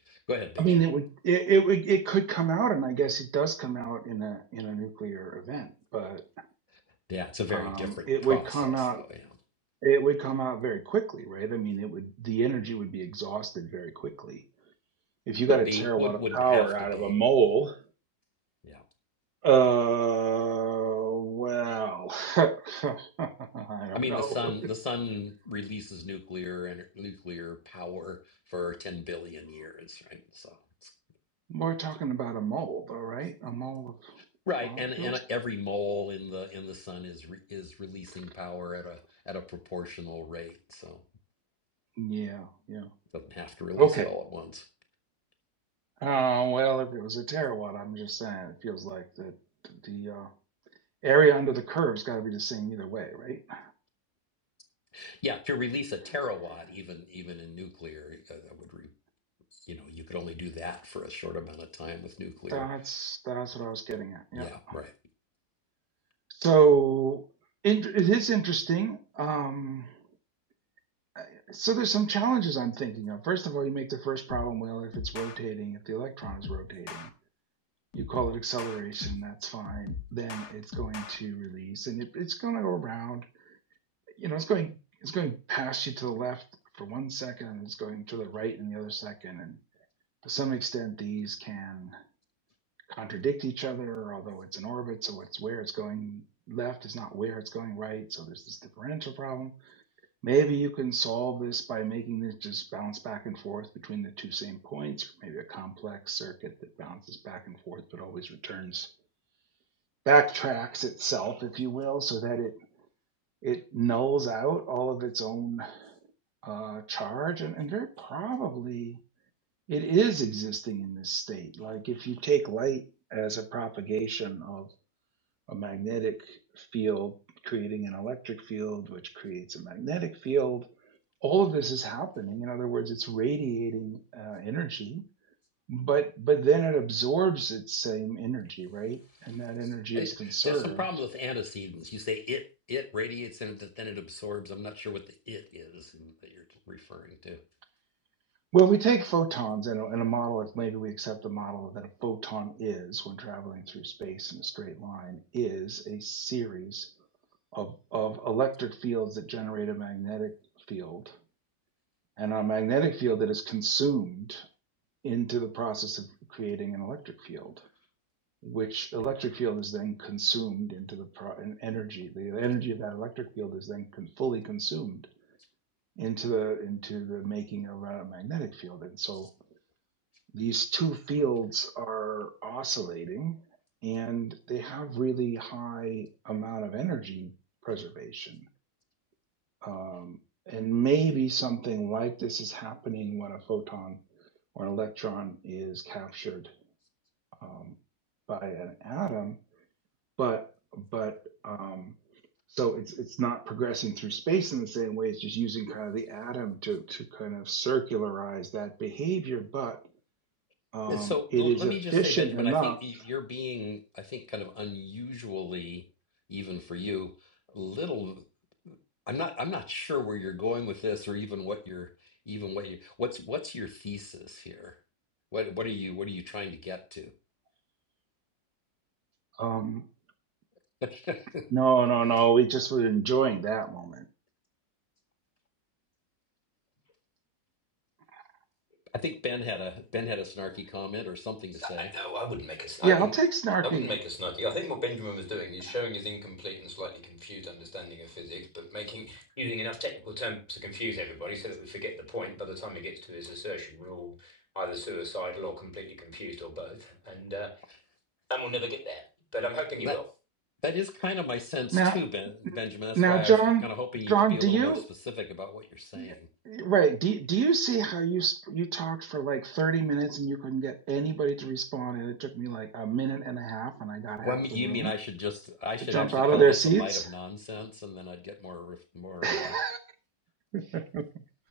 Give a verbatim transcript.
Go ahead. I mean, it would, it, it would, it could come out, and I guess it does come out in a in a nuclear event, but yeah, it's a very um, different. It process, would come out. Though, yeah. It would come out very quickly, right? I mean, it would. The energy would be exhausted very quickly. If you got to tear a lot of power out of a mole. Yeah. Uh. Well. I, I mean, know. the sun. The sun releases nuclear and nuclear power for ten billion years, right? So it's, we're talking about a mole, though, right? A mole. Of right, and, and every mole in the in the sun is re, is releasing power at a at a proportional rate. So yeah, yeah, doesn't have to release okay. it all at once. Oh uh, well, if it was a terawatt, I'm just saying it feels like the the uh, area under the curve's got to be the same either way, right? Yeah, to release a terawatt, even even in nuclear, uh, that would, re, you know, you could only do that for a short amount of time with nuclear. That's that's what I was getting at. Yeah, yeah right. So it, it is interesting. Um, so there's some challenges I'm thinking of. First of all, you make the first problem. Well, if it's rotating, if the electron is rotating, you call it acceleration. That's fine. Then it's going to release, and it, it's going to go around. You know, it's going it's going past you to the left for one second, and it's going to the right in the other second. And to some extent, these can contradict each other, although it's in orbit, so it's where it's going left is not where it's going right. So there's this differential problem. Maybe you can solve this by making this just bounce back and forth between the two same points, maybe a complex circuit that bounces back and forth but always returns, backtracks itself, if you will, so that it it nulls out all of its own uh, charge, and, and very probably it is existing in this state. Like if you take light as a propagation of a magnetic field creating an electric field, which creates a magnetic field, all of this is happening. In other words, it's radiating uh, energy, but but then it absorbs its same energy, right? And that energy is conserved. There's a problem with antecedents. You say it it radiates and then it absorbs. I'm not sure what the it is that you're referring to. Well, we take photons in a, in a model, if maybe we accept the model that a photon is, when traveling through space in a straight line, is a series of, of electric fields that generate a magnetic field, and a magnetic field that is consumed into the process of creating an electric field, which electric field is then consumed into the pro energy. The energy of that electric field is then con fully consumed into the into the making of a magnetic field. And so these two fields are oscillating, and they have really high amount of energy preservation. Um, and maybe something like this is happening when a photon or an electron is captured um, by an atom, but but um, so it's it's not progressing through space in the same way. It's just using kind of the atom to to kind of circularize that behavior, but um, so it well, is let me just efficient say that, but enough. I think you're being, I think, kind of unusually, even for you, little. I'm not I'm not sure where you're going with this, or even what you're even what you what's what's your thesis here? What what are you what are you trying to get to? Um. no, no, no. We just were enjoying that moment. I think Ben had a Ben had a snarky comment or something to say. No, I wouldn't make a snarky. Yeah, I'll take snarky. I wouldn't make a snarky. I think what Benjamin was doing is showing his incomplete and slightly confused understanding of physics, but making using enough technical terms to confuse everybody so that we forget the point by the time he gets to his assertion. We're all either suicidal or completely confused or both, and uh, and we'll never get there. But I'm hoping you that, will. That is kind of my sense now, too, Ben, Benjamin. That's now, why John, I'm kind of hoping you John, be a little you, more specific about what you're saying. Right. Do, do you see how you you talked for like thirty minutes and you couldn't get anybody to respond, and it took me like a minute and a half, and I got well, half you mean I should just I should jump out of their seats? Light of nonsense, and then I'd get more more. Uh...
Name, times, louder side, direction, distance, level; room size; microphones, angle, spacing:
voice 1, 0.1-0.7 6.7-6.8 7.1-9.3 15.5-17.1 18.6-18.8 23.9-30.9 34.1-41.0 43.1-44.7 54.9-58.9 59.5-63.1 64.3-64.9 91.5-91.6 139.1-147.4 210.9-215.8 216.3-218.2 218.6-218.8 219.1-224.8 225.3-227.1 230.8-231.5 238.9-241.9 259.8-260.0 260.6-263.3 263.6-266.3 274.2-279.6, left 4 dB, 40° left, 0.5 m, -35 dB
voice 2, 0.6-6.2 7.5-9.0 9.8-14.4 15.3-17.8 19.4-24.5 31.5-34.2 35.0-35.2 42.0-42.9 43.8-44.1 46.0-49.3 49.8-50.3 51.0-53.7 62.5-64.8 66.3-67.2 67.6-69.9 71.2-77.1 77.9-83.2 84.2-84.8 85.0-86.4 86.8-89.5 90.2-92.0 93.0-96.2 96.5-99.5 100.2-106.5 106.8-108.9 110.1-112.5 113.4-115.9 116.4-119.0 119.7-122.8 123.1-124.7 125.5-127.1 127.4-130.7 131.2-135.0 135.7-140.0 140.3-140.6 148.5-156.9 157.5-160.3 160.7-161.2 162.2-164.5 165.0-167.5 168.4-175.0 176.0-179.3 180.3-183.4 183.8-187.3 187.6-188.4 189.6-190.2 190.5-194.0 194.6-196.5 197.4-197.7 198.3-199.4 200.2-200.5 200.7-201.9 202.5-209.8 210.7-212.8 229.4-229.8 231.5-233.8 242.8-243.9 261.7-262.0 263.0-263.6 264.1-264.8 265.9-266.2 266.4-274.4 274.8-274.9 275.9-277.1 279.2-279.8 280.5-281.0, right 7 dB, 65° right, 1.6 m, -29 dB
sound 1, 74.3-74.6 74.9-75.4 76.2-77.1 77.9-79.3 79.6-81.2, left 6 dB, 65° left, 1.8 m, -39 dB
voice 3, 241.6-243.1 243.6-257.5 258.3-259.0 259.3-260.0, left 1 dB, 20° left, 4.6 m, -36 dB
12.0 x 12.0 x 3.2 m
omnidirectional pair, 1.9 m